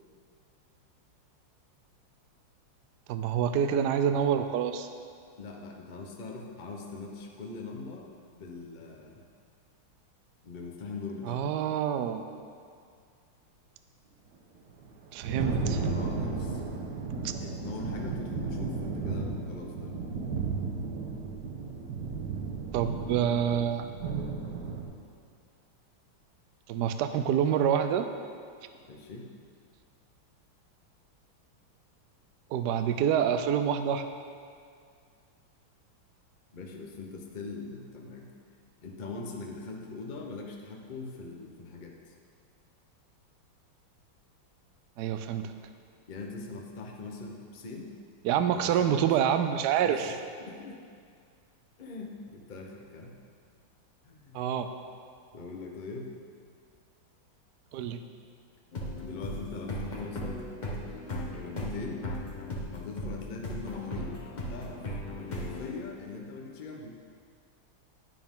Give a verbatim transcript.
طب ما هو كده كده انا عايز انور وخلاص. لا، انت عاوز تعرف، عاوز تماتش كل لمبة بال بمفتاح النور بتاعها. اه، فهمت. فهمت الموضوع كويس. يعني تنور حاجة بتدخل تشوف، فانت كده خلاص فاهم. طب آه، طب ما افتحهم كلهم مرة واحدة، ماشي. وبعد كده اقفلهم واحدة واحدة. ماشي، بس انت ستيل انت معاك. انت وانس انك دخلت الأوضة مالكش تحكم في ال... في الحاجات. ايوه فهمتك. يعني انت مثلا لو فتحت مثلا كوبسين، يا عم انت مش اكسرهم بطوبة يا عم، مش عارف. جبت اخرك ها. اه. اقول لك طيب. قول لي. دلوقتي انت لو فتحت مثلا رمبتين، هتدخل هتلاقي اتنين منورين، تعرف بالإضافية ان انت ما جيتش جنبي.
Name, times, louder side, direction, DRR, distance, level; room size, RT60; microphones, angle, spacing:
voice 1, 3.1-4.9 11.3-12.2 15.1-15.5 17.2-17.3 22.7-23.9 26.7-28.1 32.5-34.0 45.0-45.5 48.2-50.2 54.3-54.7 57.7-58.0, right 8 dB, 75° right, 8 dB, 0.9 m, -27 dB
voice 2, 5.4-8.1 8.3-9.2 10.4-11.5 15.3-16.6 17.4-20.0 23.2-23.3 28.9-29.3 36.5-38.3 38.8-42.1 46.1-47.9 48.5-49.0 49.8-50.8 51.8-53.2 54.0-54.4 55.3-56.1 59.0-60.5 60.9-62.1 62.7-64.8 65.2-67.0, left 3 dB, 80° left, 0 dB, 0.4 m, -42 dB
Thunder, 14.7-24.8, right 4 dB, 60° right, 1.5 m, -34 dB
sound 1, 58.7-66.3, left 1 dB, 30° left, 0.8 m, -37 dB
9.9 x 9.5 x 3.7 m, 2.2 s
omnidirectional pair, 2.3 m